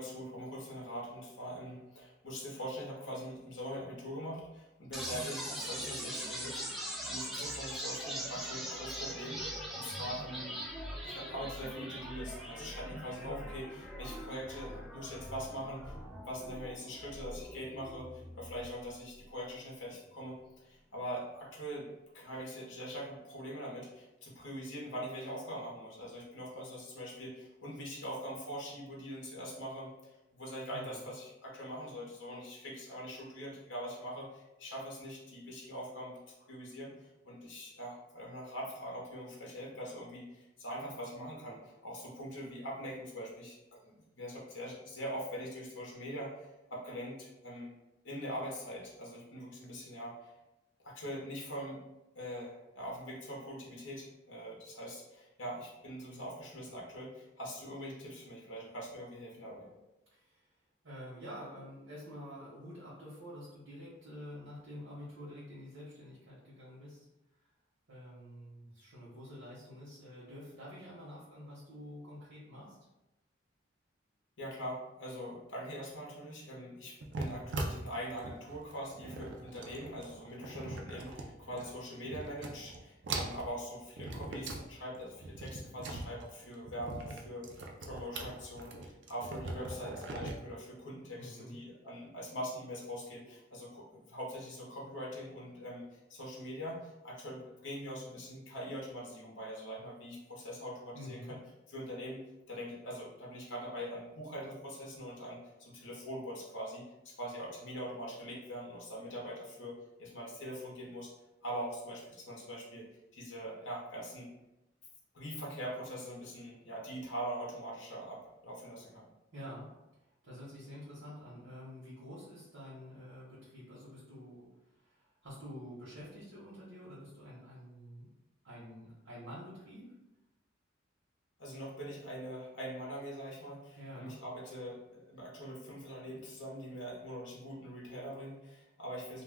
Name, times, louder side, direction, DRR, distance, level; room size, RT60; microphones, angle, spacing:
voice 1, 0.0-10.6 11.0-47.7 48.0-50.3 50.8-51.8 52.1-59.7 74.4-87.5 87.8-101.4 101.7-102.2 102.5-111.1 111.4-114.3 115.1-119.0 131.4-139.2, equal, 75° left, -3 dB, 0.7 m, -43 dB
Morphing Drop, 4.9-18.9, equal, ahead, 0.4 m, -42 dB
voice 2, 30.7-31.1 60.1-60.4 60.8-67.1 67.9-72.8 91.2-91.6 100.9-101.4 119.3-119.7 120.2-124.5 124.8-128.1 128.4-129.9 133.8-134.2, equal, 85° right, -8 dB, 0.9 m, -48 dB
sound 1, 77.0-81.7 82.0-82.8 83.0-84.7 84.9-90.3, right 2 dB, 65° right, 0.4 m, -41 dB
2.3 x 2.2 x 3.4 m, 0.93 s
head